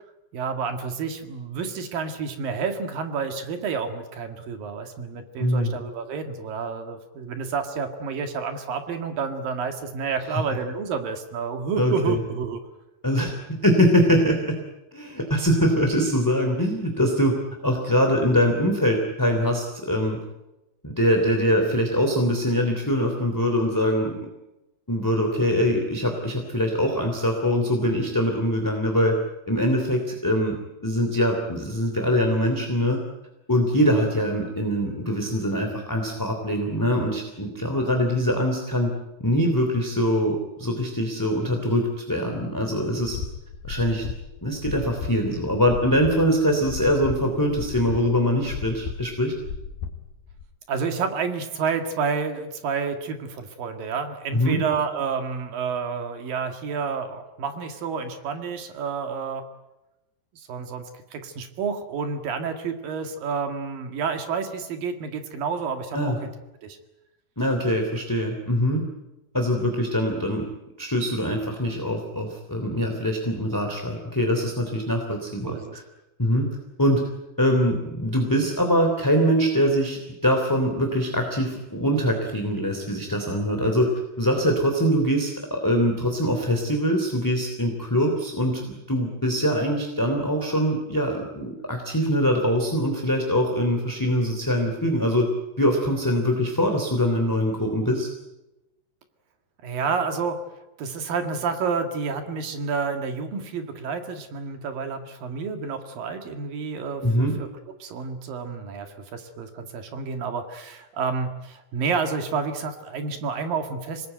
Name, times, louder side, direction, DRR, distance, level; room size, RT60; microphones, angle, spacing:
voice 1, 0.3-12.6 50.7-59.4 60.3-66.3 66.6-66.8 75.4-75.8 99.6-100.4 100.8-107.5 107.8-114.1, right 5 dB, 60° right, 6 dB, 3.4 m, -29 dB
voice 2, 5.4-5.7 11.8-12.2 13.0-14.6 14.9-17.4 17.6-20.2 20.8-24.1 24.9-29.1 29.5-30.5 30.8-33.0 33.5-38.9 39.2-43.2 43.6-44.0 44.4-49.3 54.3-54.6 65.9-66.2 67.4-68.8 69.3-70.4 70.8-75.8 76.2-76.5 76.8-77.1 77.4-83.9 84.2-95.3 95.6-98.1 107.0-107.3, equal, 5° left, 2 dB, 2.3 m, -23 dB
sound 1, 43.0-50.4, left 6 dB, 80° left, 4.1 m, -35 dB
26.0 x 20.0 x 9.2 m, 0.97 s
omnidirectional pair, 4.8 m